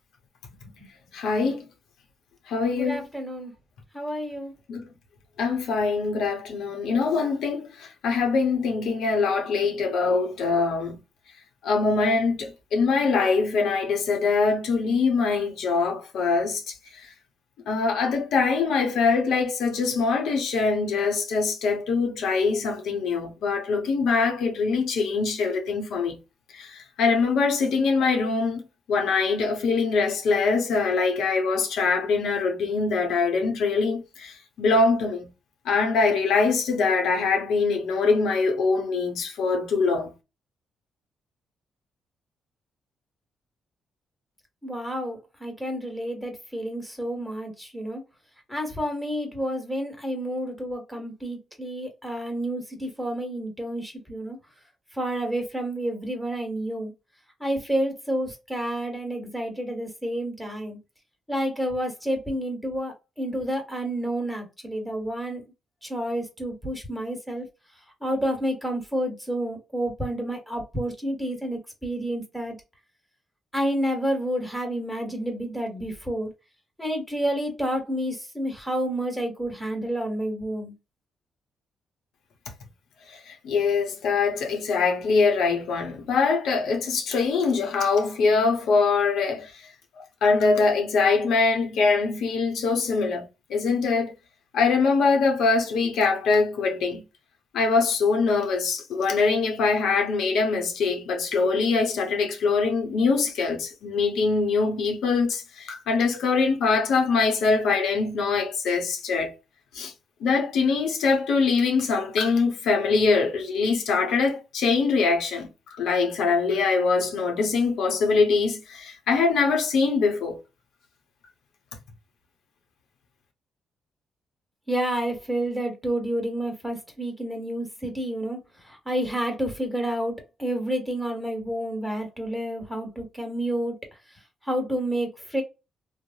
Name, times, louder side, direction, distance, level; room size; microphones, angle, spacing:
voice 1, 1.1-1.6 2.5-3.0 4.7-4.9 5.4-11.0 11.6-17.1 17.7-26.2 26.5-28.6 28.9-35.3 35.6-40.1 83.1-89.6 90.0-94.1 94.5-97.0 97.5-109.3 109.7-109.9 110.2-120.4, left 4 dB, 80° left, 0.8 m, -23 dB
voice 2, 2.7-3.5 3.9-4.5 44.6-48.0 48.5-54.4 54.9-56.9 57.4-60.8 61.3-65.4 65.8-67.4 68.0-72.5 73.5-76.3 76.8-80.7 124.7-128.4 128.7-130.1 130.4-133.8 134.5-135.4, right 1 dB, ahead, 1.2 m, -29 dB
3.2 x 2.0 x 2.6 m
cardioid pair, 115°, 0 cm